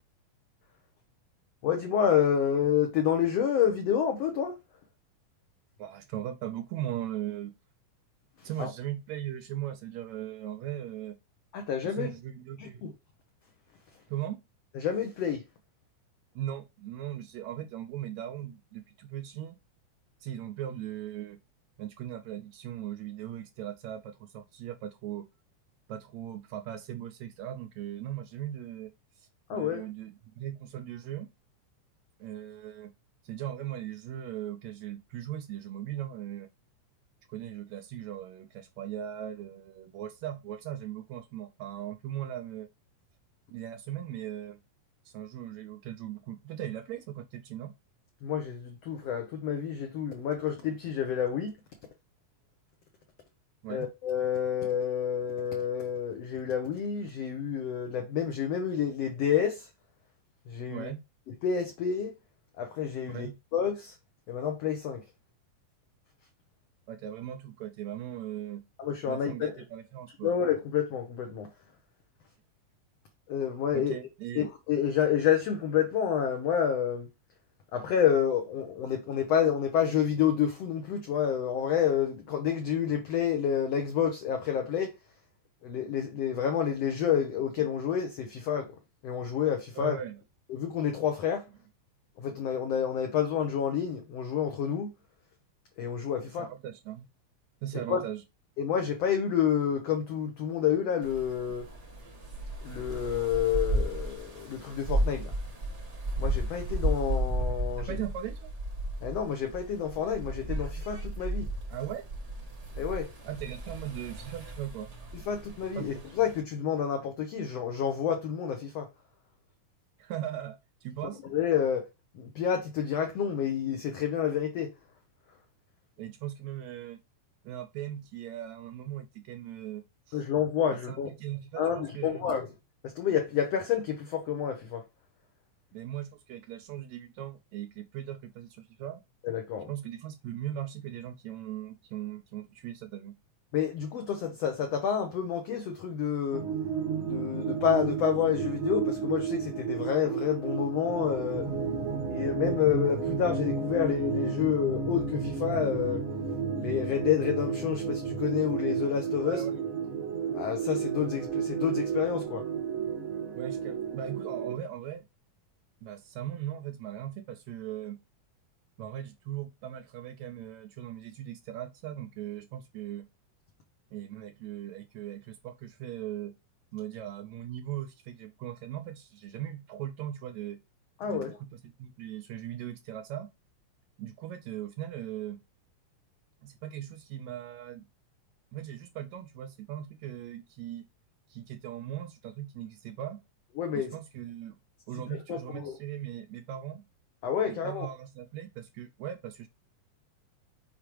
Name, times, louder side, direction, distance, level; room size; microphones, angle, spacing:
voice 1, 1.6-4.6 8.6-8.7 11.5-12.1 12.6-12.9 14.7-15.4 29.5-29.9 48.2-51.5 53.7-59.7 60.5-60.9 61.4-62.1 62.6-63.9 64.3-65.0 68.8-69.6 70.2-71.5 73.3-73.9 74.4-77.1 77.7-84.9 85.6-88.7 89.0-90.0 90.5-91.4 92.2-94.9 95.8-96.5 97.9-98.0 98.6-101.7 102.6-105.3 106.2-107.9 109.0-111.5 112.8-113.1 115.3-118.9 121.3-121.9 122.1-124.7 130.1-131.1 131.6-132.5 132.8-134.8 139.2-139.7 143.5-146.5 147.0-151.5 152.1-156.0 156.5-159.4 160.3-162.4 181.0-181.4 193.6-193.9 195.1-195.8 197.2-197.9, left 8 dB, 75° left, 1.5 m, -29 dB
voice 2, 5.8-7.5 8.4-11.2 11.8-12.8 14.1-14.4 16.3-19.6 20.2-21.4 21.8-25.3 25.9-28.9 29.2-31.3 32.2-32.9 33.2-36.5 37.3-42.7 43.5-44.6 45.0-47.7 53.6-53.9 60.7-61.0 63.0-63.4 66.9-68.6 69.0-70.3 73.7-74.5 89.7-90.2 96.4-97.1 97.6-98.2 107.8-108.5 111.7-112.1 113.2-114.9 115.7-116.1 120.0-121.2 126.0-127.0 127.4-130.2 130.7-132.3 135.7-139.0 139.7-143.1 159.2-159.5 163.3-165.0 165.8-168.0 168.8-173.1 173.9-176.3 176.7-180.6 181.1-183.3 184.0-185.4 186.4-187.9 188.5-190.8 191.3-193.2 193.7-194.6 194.9-196.9 197.4-199.5, right 11 dB, 80° right, 1.6 m, -39 dB
sound 1, 101.0-116.4, right 1 dB, 40° right, 1.1 m, -34 dB
sound 2, 146.3-164.6, right 6 dB, 60° right, 1.4 m, -32 dB
6.7 x 4.8 x 3.0 m
omnidirectional pair, 3.8 m